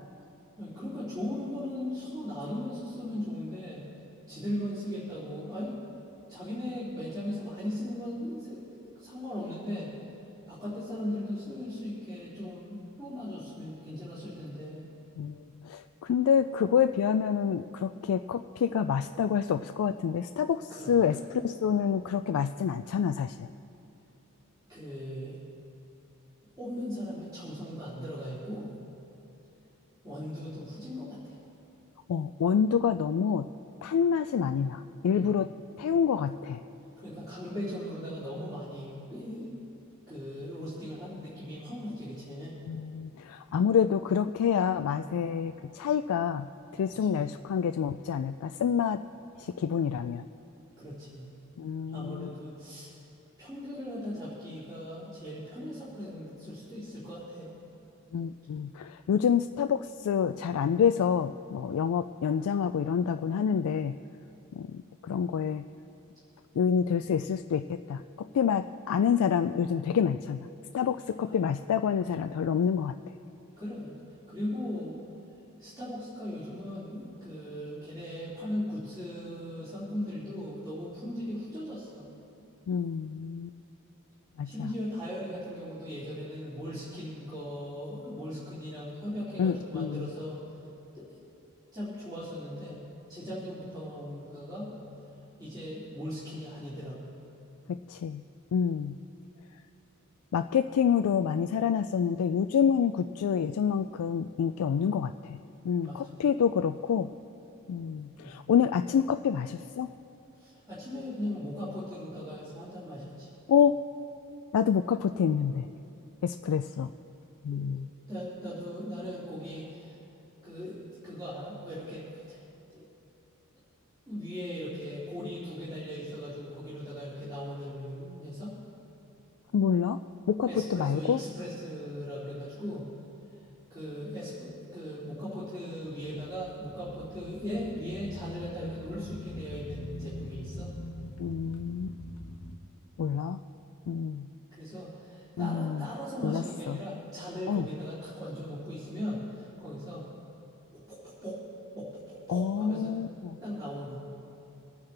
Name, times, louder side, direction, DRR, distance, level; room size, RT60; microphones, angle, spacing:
voice 1, 0.6-3.9 4.3-5.7 6.3-9.9 10.5-14.8 20.7-21.0 24.7-25.4 26.6-28.7 30.0-31.4 35.1-35.3 37.0-39.5 40.1-42.5 47.1-47.2 50.8-51.3 51.9-52.9 53.4-57.5 73.6-73.9 74.3-75.0 75.6-82.1 84.4-90.4 90.9-91.2 91.7-92.8 93.1-94.7 95.4-97.0 105.8-106.0 108.2-108.3 110.4-113.3 118.1-120.0 120.4-122.4 122.7-122.8 124.1-128.5 130.5-132.9 133.7-140.7 144.5-150.0 150.7-151.4 151.7-153.0 153.4-154.0, left 1 dB, 20° right, -11 dB, 3.0 m, -38 dB
voice 2, 15.2-23.5 32.1-33.5 33.8-35.5 35.8-36.6 42.7-49.0 49.4-50.2 51.6-52.3 58.1-64.0 64.5-65.6 66.6-70.5 70.7-73.0 82.7-83.6 84.4-84.7 89.4-90.1 97.7-98.2 98.5-99.0 100.3-105.4 105.6-107.1 107.7-109.9 113.5-113.7 114.5-115.7 116.2-116.9 117.4-117.9 129.5-130.0 130.3-131.2 141.2-142.0 143.0-143.4 143.9-144.3 145.4-145.9 146.2-146.8 147.5-147.7 152.3-153.4, left 7 dB, 70° left, 9 dB, 0.3 m, -27 dB
sound 1, 135.9-142.6, left 1 dB, 90° left, 1.1 m, -43 dB
24.5 x 9.3 x 3.4 m, 2.9 s
head